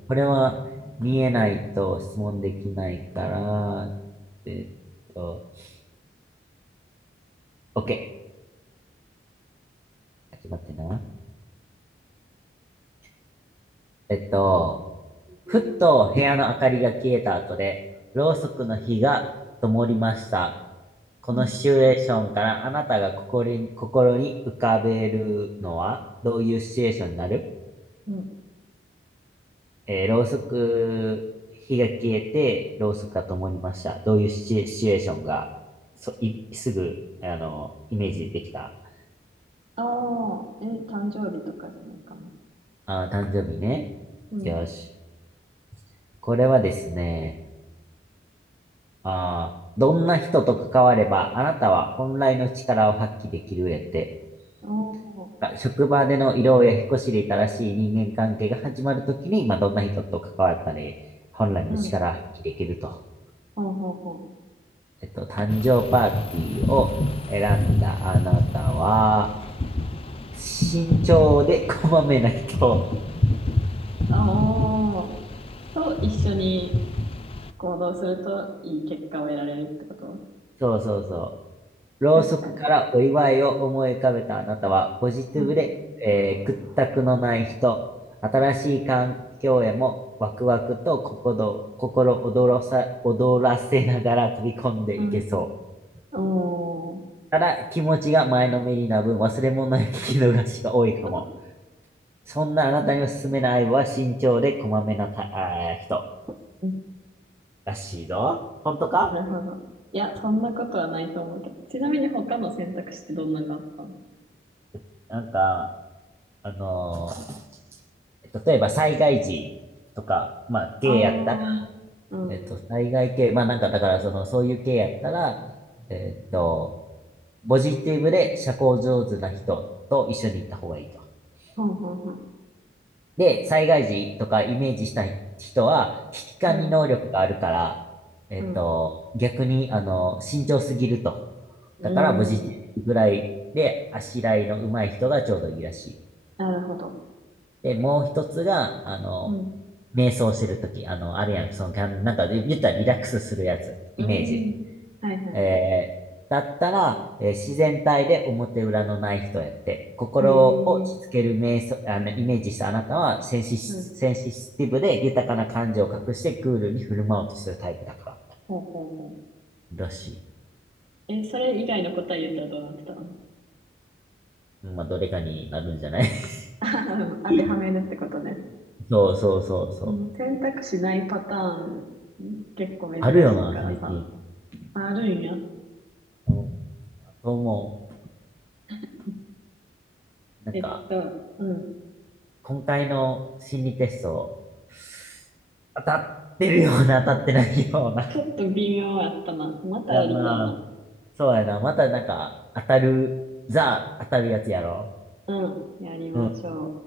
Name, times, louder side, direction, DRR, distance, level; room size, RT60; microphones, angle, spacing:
voice 1, 0.1-3.9 4.5-4.6 5.2-5.7 7.8-8.1 10.5-11.0 14.1-14.8 15.5-17.8 18.1-19.2 19.6-20.5 21.2-27.4 29.9-31.2 31.6-35.5 36.0-38.7 42.9-43.9 44.4-44.9 46.2-47.3 49.0-49.5 49.8-54.1 55.4-60.9 61.3-62.2 62.4-63.0 65.1-66.9 67.3-69.3 70.3-72.8 80.6-81.3 82.0-85.7 86.0-87.8 88.2-89.1 89.4-95.4 97.3-101.2 102.3-106.0 107.7-108.4 108.6-109.1 115.1-115.7 116.4-117.4 118.3-119.5 120.0-121.6 122.3-125.4 125.9-126.7 127.4-129.6 129.9-131.0 133.2-135.1 135.4-137.8 138.3-141.2 141.8-142.4 142.8-143.2 143.5-145.9 147.6-149.3 149.9-153.6 154.0-154.4 155.3-155.9 156.3-167.8 168.1-168.2 169.7-170.1 174.6-176.5 177.3-177.4 178.9-179.9 183.0-184.0 186.3-186.5 187.2-187.7 190.5-190.8 192.4-194.3 194.7-195.2 195.9-196.0 196.4-198.1 199.9-200.5 201.2-203.1 203.5-203.8 204.1-204.9 206.1-206.3, right 1 dB, 15° right, 2 dB, 0.8 m, -23 dB
voice 2, 39.8-42.3 44.3-44.6 54.6-55.3 61.7-61.9 63.6-64.3 74.1-75.1 75.7-76.7 77.6-79.7 80.0-80.2 82.2-82.6 85.3-85.6 95.0-95.2 96.1-97.0 101.0-101.1 106.6-106.7 109.1-109.6 109.9-113.9 120.8-121.6 122.1-122.4 131.6-132.2 136.5-136.7 138.4-138.6 141.8-142.5 146.4-146.9 149.3-149.5 154.0-154.6 155.0-155.4 160.2-160.9 163.7-163.9 168.5-169.2 171.1-173.1 176.6-178.4 179.8-181.8 182.2-183.3 183.5-184.0 184.7-185.4 188.7-188.8 190.5-190.6 190.9-191.1 191.4-191.6 198.1-200.5 205.3-206.7, right 1 dB, 30° right, 2 dB, 2.0 m, -28 dB
sound 1, 65.5-77.5, left 1 dB, 30° left, 0.6 m, -25 dB
18.5 x 8.1 x 7.3 m, 1.2 s
head